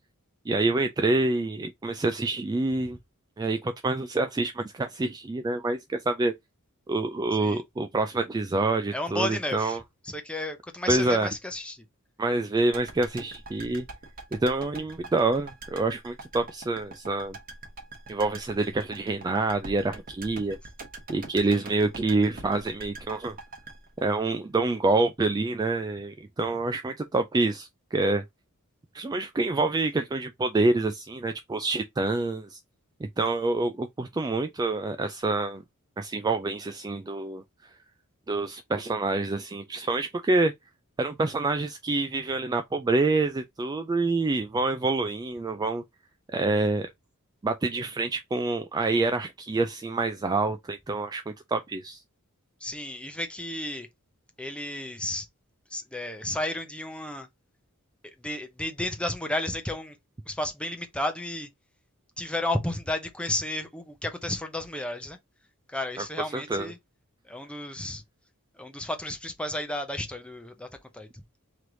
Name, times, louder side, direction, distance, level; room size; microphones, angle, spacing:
voice 1, 0.5-3.0 3.4-6.3 6.9-9.8 10.9-11.3 12.2-13.9 14.4-17.4 18.1-20.6 21.1-23.4 24.0-28.2 28.9-32.6 33.0-35.6 36.0-37.4 38.3-40.5 41.0-45.8 46.3-46.9 47.4-52.0 66.0-66.1 66.3-66.7, right 2 dB, 20° right, 0.3 m, -27 dB
voice 2, 8.9-9.8 10.0-11.8 21.5-21.6 52.6-53.9 54.4-55.3 55.7-57.3 58.2-60.0 60.3-61.5 62.2-65.2 65.7-66.8 67.3-68.0 68.6-70.7 70.9-71.2, left 1 dB, 5° left, 0.7 m, -32 dB
sound 1, 12.7-24.9 25.2-25.3, right 3 dB, 40° right, 1.3 m, -44 dB
3.2 x 3.1 x 3.8 m
head